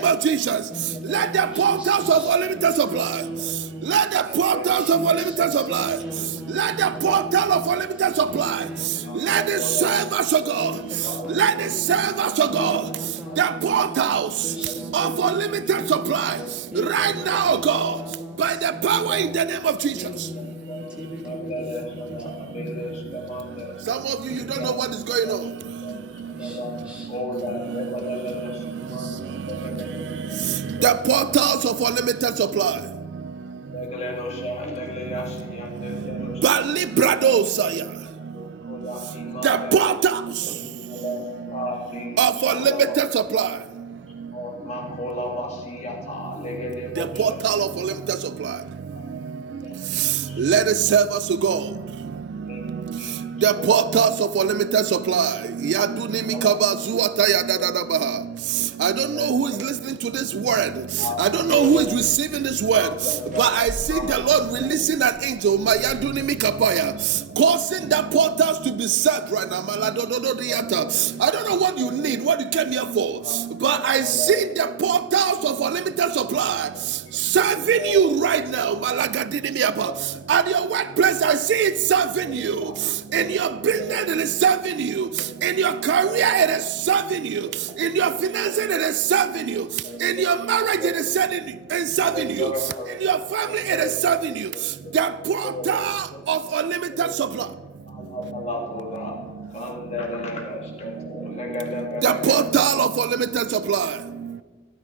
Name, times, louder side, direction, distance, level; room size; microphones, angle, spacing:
voice 1, 0.0-0.6 1.1-3.0 3.9-5.9 6.6-8.1 8.4-8.5 9.3-10.2 10.6-10.7 11.4-11.5 11.9-12.7 13.4-14.2 14.9-15.8 16.1-16.3 16.9-17.8 18.4-19.4 24.1-24.2 24.7-24.9 25.1-25.2 30.8-31.9 32.2-32.3 32.6-32.7 36.4-37.4 39.4-39.9 42.2-42.5 43.0-43.5 47.2-47.7 50.4-50.6 50.9-51.0 51.4-51.6 53.4-54.1 54.4-55.3 55.7-55.9 56.4-58.1 58.8-59.4 60.5-60.7 61.2-62.0 62.6-62.9 63.4-63.7 64.1-64.4 65.0-65.1 65.4-65.9 66.4-66.9 67.4-67.6 67.9-68.5 69.8-69.9 70.2-70.8 71.2-71.7 72.0-73.1 73.6-74.0 74.8-75.7 76.0-76.1 76.4-76.5 77.4-78.4 78.9-79.2 79.6-79.7 80.3-80.4 80.7-82.1 83.1-83.5 84.2-84.6 85.0-85.1 85.4-86.6 86.9-87.0 88.0-88.1 88.4-89.3 90.0-91.3 91.7-92.1 93.0-93.2 93.8-94.1 94.9-95.1 95.7-95.8 96.3-96.6 97.0-97.1 102.0-103.1 103.3-103.4 103.7-103.9, right 7 dB, 65° right, 0.3 m, -20 dB
voice 2, 0.7-3.9 4.8-10.1 10.6-12.1 12.5-14.0 14.4-23.1 24.3-24.8 26.3-27.1, equal, 5° right, 1.7 m, -37 dB
voice 3, 4.2-4.7 5.1-5.4 7.1-7.2 7.7-7.9 9.0-10.0 10.4-10.5 11.0-11.7 12.2-12.7 13.3-13.4 14.0-14.2 16.4-16.5 17.0-18.0 19.0-19.2 20.0-20.1 20.7-20.9 21.2-23.7 24.3-24.7 25.1-25.4 25.8-26.0 26.4-26.7 27.1-31.6 33.7-36.5 37.0-37.3 38.3-39.9 40.4-41.2 41.5-42.8 44.3-47.4 47.9-48.0 48.9-49.0 49.5-50.4 50.9-51.0 51.5-51.6 52.4-53.2 53.6-53.8 56.2-56.5 57.5-57.7 59.0-59.6 61.0-61.8 62.7-63.5 63.8-64.2 64.5-64.7 65.9-66.2 67.7-68.2 68.9-69.1 69.8-70.0 70.3-71.0 71.8-72.2 73.2-73.4 73.7-74.4 77.1-77.2 77.5-78.1 78.6-78.8 79.8-80.0 82.2-82.7 83.1-84.0 85.2-85.3 86.0-86.2 87.5-87.6 88.4-88.6 89.8-90.0 90.6-91.0 92.0-92.9 93.4-93.9 94.8-94.9 95.4-95.7 96.1-96.2 96.9-97.1 97.9-99.2 99.5-102.8, left 1 dB, 35° left, 1.9 m, -34 dB
sound 1, 61.4-67.1, right 1 dB, 45° right, 1.2 m, -40 dB
12.5 x 12.0 x 3.7 m
head